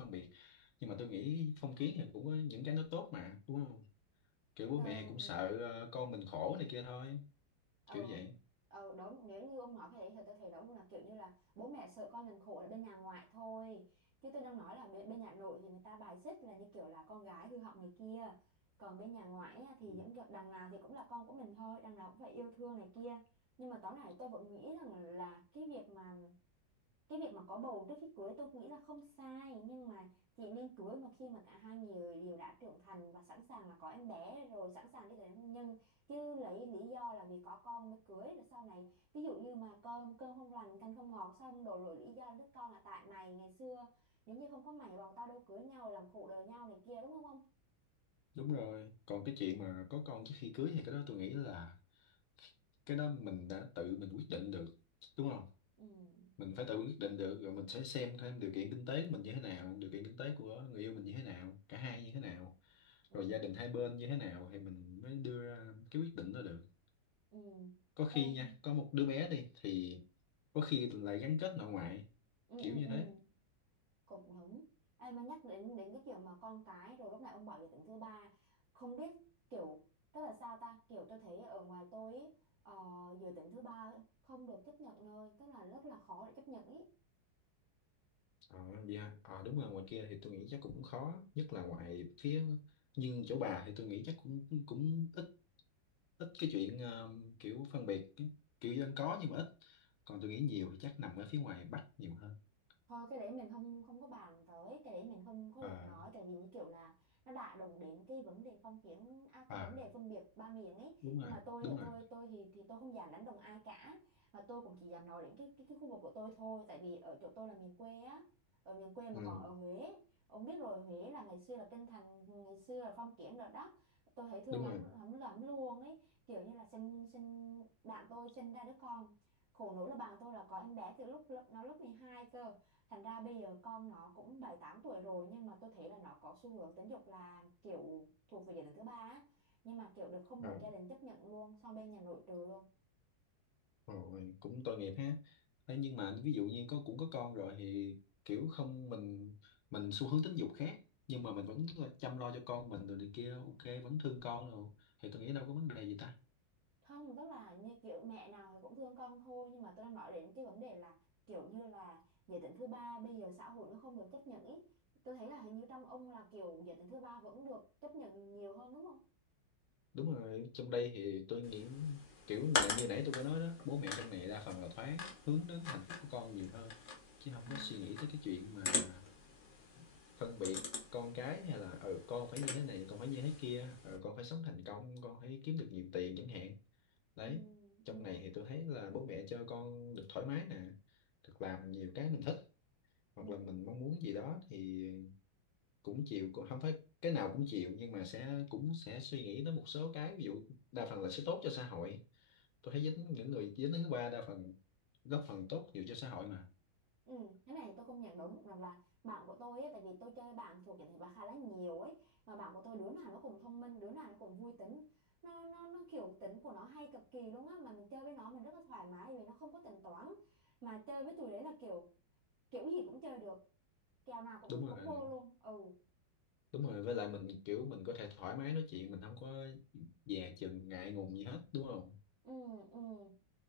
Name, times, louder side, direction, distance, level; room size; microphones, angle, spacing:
voice 1, 0.0-3.8 4.6-7.3 7.9-8.3 19.9-20.0 48.3-51.7 52.4-52.5 52.9-54.7 55.0-55.5 56.4-66.6 68.0-70.0 70.5-72.1 72.6-73.1 88.5-92.6 92.9-95.3 96.2-98.4 98.6-102.3 105.6-106.0 109.5-109.8 111.0-111.9 119.1-119.5 124.5-124.9 140.4-140.6 143.9-145.4 145.7-148.0 148.3-150.8 151.1-154.7 155.0-156.1 169.9-176.7 177.2-179.0 179.8-179.9 180.2-180.7 180.9-186.6 187.2-187.5 187.9-190.8 191.4-192.4 193.2-195.1 195.8-204.5 205.0-206.5 224.5-225.0 226.5-231.9, left 8 dB, 90° left, 1.4 m, -42 dB
voice 2, 4.8-5.6 7.9-8.3 8.7-18.4 18.8-23.2 23.6-26.3 27.1-44.0 44.3-47.5 55.8-56.3 63.1-63.6 67.3-67.8 68.1-68.5 72.5-73.4 74.1-74.7 75.0-79.9 80.1-82.4 82.6-86.9 102.9-118.3 118.6-129.1 129.5-142.7 156.8-161.0 161.3-164.7 165.0-169.0 177.4-178.1 187.2-188.3 193.2-193.7 207.1-214.9 215.2-221.9 222.5-223.5 224.1-225.8 232.2-233.2, right 2 dB, 65° right, 0.9 m, -50 dB
sound 1, 171.4-184.0, left 5 dB, 60° left, 1.0 m, -44 dB
3.1 x 2.9 x 2.4 m
omnidirectional pair, 2.2 m